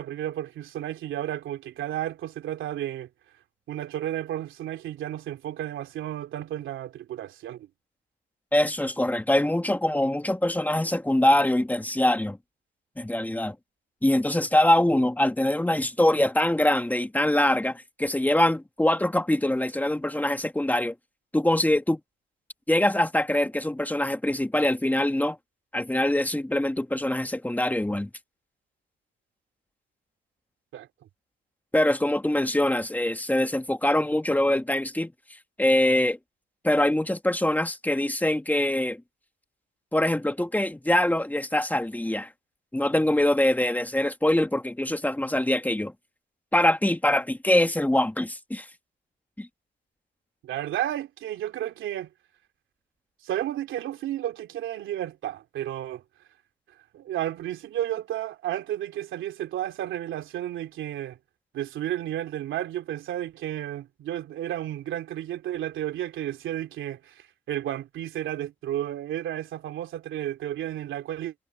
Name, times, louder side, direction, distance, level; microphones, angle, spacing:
voice 1, 0.0-3.1 3.7-7.7 30.7-30.9 50.4-52.1 53.2-56.0 56.9-61.2 61.5-71.3, right 12 dB, 80° right, 3.0 m, -32 dB
voice 2, 8.5-12.4 13.0-13.5 14.0-20.9 21.3-22.0 22.7-25.4 25.7-28.1 31.7-35.1 35.6-36.2 36.6-39.0 39.9-42.3 42.7-45.9 46.5-48.7 49.4-49.5, left 1 dB, 10° left, 1.7 m, -23 dB
cardioid pair, 90°, 20 cm